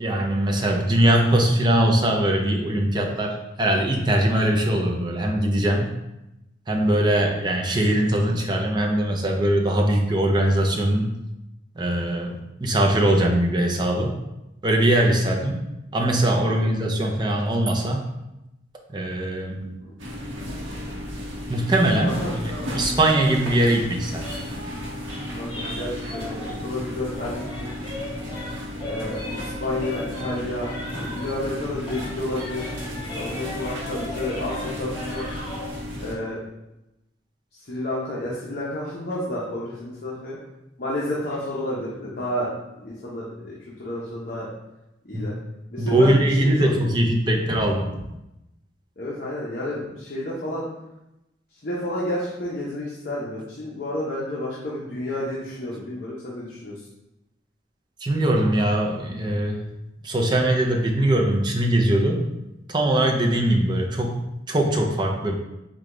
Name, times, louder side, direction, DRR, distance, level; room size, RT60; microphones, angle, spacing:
voice 1, 0.0-5.9 6.7-11.1 11.8-12.3 12.6-14.2 14.6-15.6 15.9-18.0 18.9-19.7 21.5-22.4 22.7-24.2 45.1-45.3 45.8-48.0 58.0-59.7 60.0-62.2 62.7-65.4, right 1 dB, 25° right, 1 dB, 0.5 m, -21 dB
voice 2, 16.4-16.7 19.8-19.9 22.0-22.4 25.4-27.7 28.8-30.7 31.0-32.7 33.1-35.3 36.0-36.4 37.7-40.4 40.8-42.5 42.8-44.5 45.1-45.3 45.7-46.8 49.0-50.7 51.5-56.7, left 1 dB, 50° left, -6 dB, 0.8 m, -30 dB
grocery store, 20.0-36.1, left 1 dB, 85° right, 1.0 m, -34 dB
sound 1, 21.7-26.8 27.1-31.6 31.8-35.7, left 1 dB, 25° left, 0.9 m, -38 dB
4.9 x 2.3 x 3.7 m, 0.92 s
head